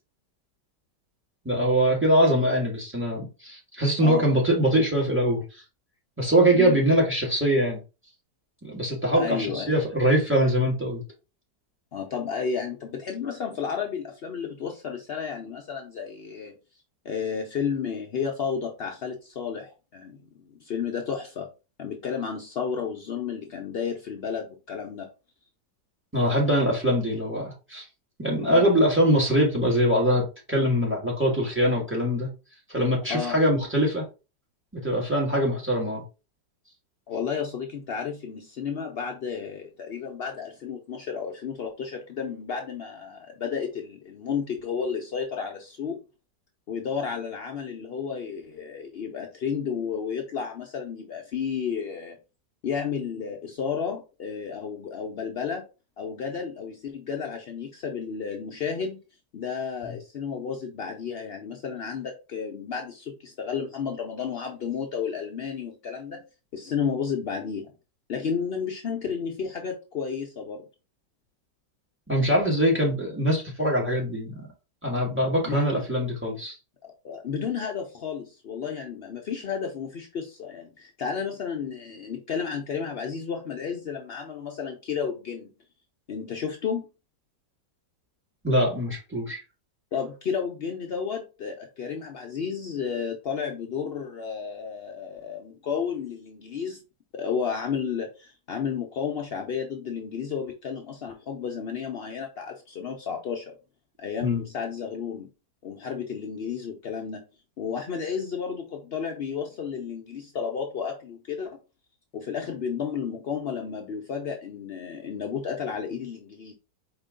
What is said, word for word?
لا هو كده عظمه يعني، بس انا حسيت ان هو اه. كان بطيء بطيء شويه في الاول. بس هو كده كده مم. بيبني لك الشخصيه يعني. بس التحول على ايوه الشخصيه ايوه. رهيب فعلا زي ما انت قلت. اه طب أي- يعني طب بتحب مثلا في العربي الافلام اللي بتوصل رساله، يعني مثلا زي آه، فيلم هي فوضى بتاع خالد صالح، يعني الفيلم ده تحفه، كان بيتكلم عن الثوره والظلم اللي كان داير في البلد والكلام ده. انا بحب انا الافلام دي اللي هو يعني اه. اغلب الافلام المصريه بتبقى زي بعضها، بتتكلم من العلاقات والخيانه والكلام ده. فلما تشوف اه حاجه مختلفه بتبقى فعلا حاجه محترمه. والله يا صديقي، انت عارف ان السينما بعد تقريبا بعد ألفين واتناشر او ألفين وتلتاشر كده، من بعد ما بدأت ال- المنتج هو اللي يسيطر على السوق ويدور على العمل اللي هو ي- يبقى ترند و- ويطلع مثلا يبقى فيه، يعمل إثارة اه، او او بلبلة او جدل او يثير الجدل عشان يكسب ال- المشاهد ده. السينما باظت بعديها، يعني مثلا عندك بعد السبكي استغل محمد رمضان وعبده موتة والألماني والكلام ده، السينما باظت بعديها. لكن مش هنكر ان في حاجات كويسة برضه. انا مش عارف ازاي كان الناس بتتفرج على الحاجات دي. انا ب- بكره انا ما الافلام دي خالص. بدون هدف خالص والله، يعني ما ما فيش هدف وما فيش قصة يعني. تعالى مثلا نتكلم عن كريم عبد العزيز واحمد عز لما عملوا مثلا كيرة والجن، انت شفته؟ لا ما شفتوش. طب كيرة والجن دوت، كريم عبد العزيز آه، طالع بدور آه، مقاوم للإنجليز. هو عامل عامل مقاومة شعبية ضد الإنجليز. هو بيتكلم أصلا عن حقبة زمنية معينة بتاع ألف وتسعمية وتسعتاشر، أيام مم. سعد زغلول ومحاربة الإنجليز والكلام ده. وأحمد عز برضو كان طالع بيوصل للإنجليز طلبات وأكل وكده، وفي الآخر بينضم للمقاومة لما بيفاجأ إن إن أبوه اتقتل على إيد الإنجليز.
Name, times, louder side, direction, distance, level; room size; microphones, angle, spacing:
voice 1, 1.4-5.4 6.2-7.8 8.6-11.0 26.1-27.8 28.2-32.3 32.7-34.0 34.7-36.0 72.1-74.4 74.8-76.5 88.4-89.4 104.2-104.4, equal, 5° right, 1.5 m, -23 dB
voice 2, 9.1-9.7 11.9-16.6 17.0-21.5 21.8-25.1 28.4-28.7 33.1-33.4 37.1-46.0 46.7-52.2 52.6-55.6 56.0-59.0 59.3-66.2 66.5-67.7 68.1-70.6 75.4-75.9 76.8-85.5 86.1-86.9 89.9-96.8 97.1-103.5 104.0-105.3 105.6-107.2 107.6-111.6 112.1-116.5, left 6 dB, 80° left, 0.5 m, -32 dB
4.5 x 3.0 x 3.7 m
omnidirectional pair, 1.9 m